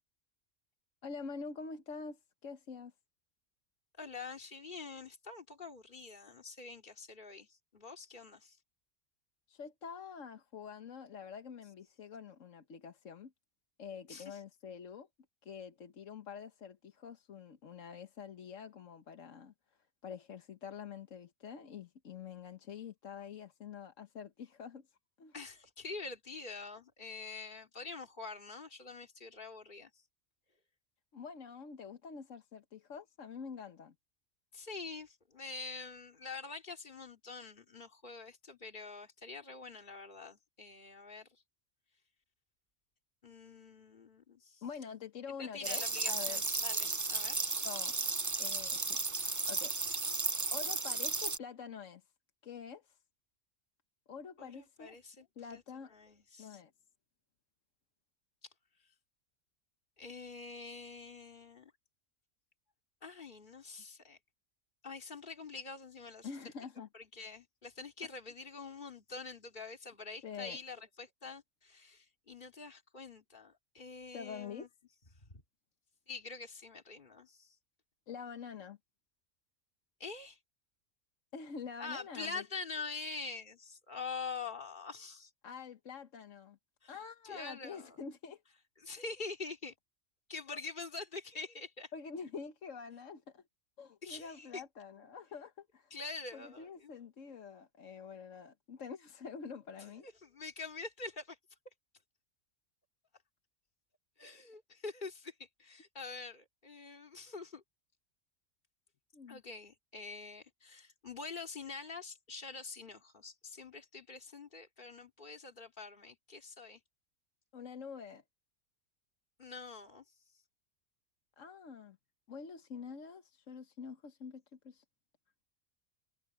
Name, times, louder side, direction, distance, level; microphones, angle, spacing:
voice 1, 1.0-2.9 9.5-13.3 13.8-15.1 15.4-19.5 20.0-25.3 31.1-33.9 44.6-46.4 47.6-47.9 48.4-49.0 49.5-49.7 50.5-52.0 52.4-53.0 54.1-55.0 55.4-55.9 56.4-56.7 66.2-66.9 70.2-70.6 74.1-74.7 78.1-78.8 81.3-82.4 85.4-86.6 86.9-88.4 90.5-90.6 91.9-93.4 93.8-95.9 96.3-100.1 109.1-109.4 117.5-118.2 121.4-122.0 122.3-124.8, left 6 dB, 75° left, 1.5 m, -46 dB
voice 2, 4.0-8.6 14.1-14.4 25.3-30.0 34.5-41.4 43.2-44.6 45.3-47.5 54.4-55.6 55.9-56.6 58.4-58.5 60.0-61.7 63.0-64.2 64.8-66.5 66.9-74.7 75.2-75.4 76.1-77.6 80.0-80.4 81.8-85.3 86.8-86.9 87.2-88.0 88.8-89.7 90.3-91.9 94.0-94.6 95.9-96.9 100.0-101.4 104.2-107.6 109.3-116.8 119.4-120.0, left 4 dB, 35° left, 2.9 m, -46 dB
sound 1, 45.6-51.4, right 3 dB, 30° right, 0.3 m, -34 dB
omnidirectional pair, 1.3 m